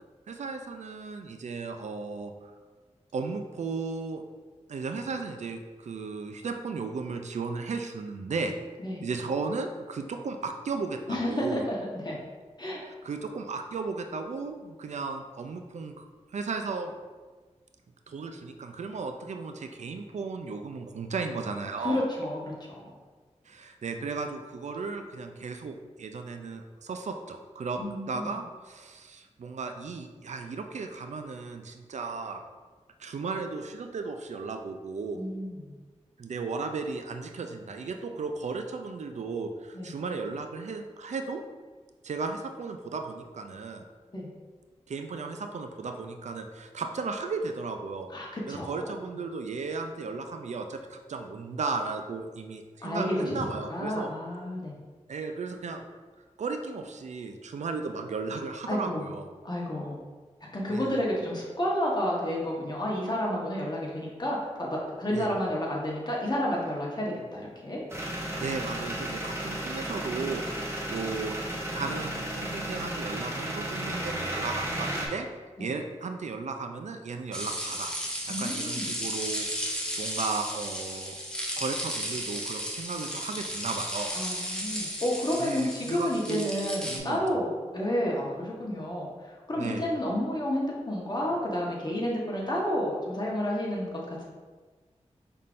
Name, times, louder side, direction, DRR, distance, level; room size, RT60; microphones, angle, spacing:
voice 1, 0.3-2.5 3.1-4.2 4.7-8.5 9.0-11.7 12.8-16.0 16.3-16.9 18.1-22.0 23.5-27.8 28.1-32.4 33.0-35.2 36.2-41.4 42.0-43.8 44.9-48.1 48.5-54.1 55.1-55.8 56.4-59.3 60.7-61.1 65.1-65.3 68.4-71.4 71.7-75.3 75.6-77.9 78.4-81.2 81.6-84.1 85.4-86.5 86.8-87.4 89.6-89.8, right 4 dB, 70° right, 6 dB, 0.4 m, -35 dB
voice 2, 11.1-12.1 12.6-12.8 21.8-22.9 27.8-28.4 35.1-35.7 39.7-40.0 44.1-44.3 48.1-48.9 52.8-53.4 53.7-54.7 58.7-59.0 59.4-60.0 60.5-67.8 69.4-69.8 75.6-75.7 78.3-78.9 84.1-94.2, left 1 dB, 35° left, -3 dB, 1.2 m, -31 dB
sound 1, 67.9-75.1, right 1 dB, 20° right, 1.1 m, -34 dB
sound 2, 77.3-87.0, equal, 5° left, 0.9 m, -34 dB
5.5 x 3.5 x 2.5 m, 1.4 s
cardioid pair, 55°, 12 cm